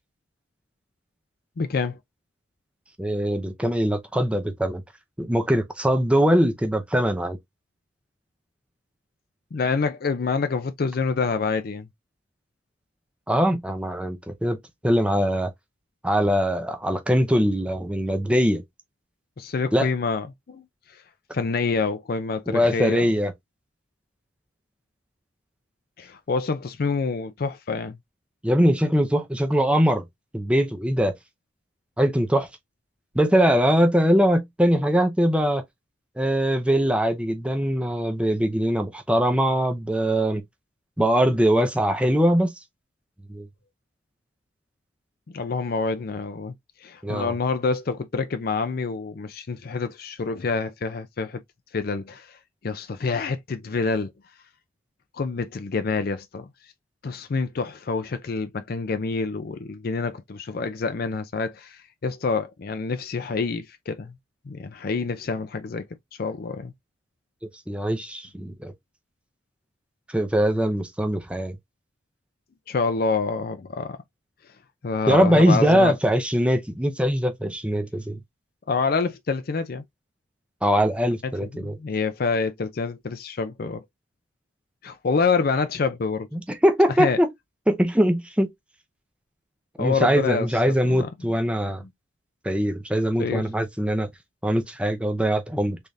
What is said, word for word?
بكام؟ آه، بالكامل لا تقدر بثمن. ممكن اقتصاد دول تبقى بثمن عادي. لانك مع انك المفروض توزنه دهب عادي يعني. اه، ما انت كده بتتكلم على على على قيمته ال- المادية. بس ليه لا، قيمة فنية وقيمة تاريخية. وأثرية. هو اصلا تصميمه تحفة يعني. يا ابني شكله تحفة، شكله قمر في بيته، ايه ده؟ ايتم تحفة. بس لا لا لا، تاني حاجة هتبقى آه، فيلا عادي جدا، آه، ب- بجنينة محترمة، ب- بأرض واسعة حلوة بس. اللهم وعدنا والله. انا آه. النهارده يا اسطى كنت راكب مع عمي وماشيين في حتت في الشروق فيها فيها فيها حتة فيلل. يا اسطى فيها حتة فيلل. قمة الجمال يا اسطى. تصميم تحفة وشكل المكان جميل والجنينة كنت بشوف أجزاء منها ساعات. يا اسطى يعني نفسي حقيقي في كده. يعني حقيقي نفسي أعمل حاجة زي كده إن شاء الله يعني. نفسي يعيش في, في هذا المستوى من الحياة. إن شاء الله هبقى يا رب هبقى أعيش ده في أعزمك. عشريناتي، نفسي أعيش ده في عشريناتي يا سيدي. أو على الأقل في الثلاثينات يعني. أو على الأقل في عادي. الثلاثينات. هي في الثلاثينات أنت لسه شاب. والله وأربعينات شاب برضه. هو مش عايز ربنا مش عايز ييسر. أموت وأنا فقير، مش عايز أموت وأنا فقير. حاسس إن أنا ما عملتش حاجة وضيعت عمري.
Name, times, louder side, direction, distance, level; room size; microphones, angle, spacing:
voice 1, 1.6-2.0 9.5-11.9 19.4-20.6 20.9-21.0 21.3-23.1 26.0-28.0 45.3-46.5 46.8-51.4 51.7-52.4 52.6-54.1 55.1-56.5 57.0-64.1 64.5-65.8 66.2-66.7 72.7-74.0 74.8-75.9 78.7-79.8 81.2-83.8 84.8-86.3 87.0-87.2 89.8-91.1 91.8-91.9 93.2-93.5, left 4 dB, 45° left, 0.4 m, -27 dB
voice 2, 3.0-4.8 5.2-7.4 13.3-14.6 14.8-15.5 16.0-18.6 19.7-19.9 22.5-23.3 28.4-30.0 30.3-31.1 32.0-32.5 33.1-35.6 36.2-40.4 41.0-42.5 43.3-43.5 47.0-47.3 67.7-68.7 70.1-71.6 75.1-78.2 80.6-81.8 86.3-87.3 87.7-88.5 89.8-91.8 92.4-94.1 94.4-95.8, equal, 5° right, 0.5 m, -22 dB
3.6 x 3.3 x 2.6 m
head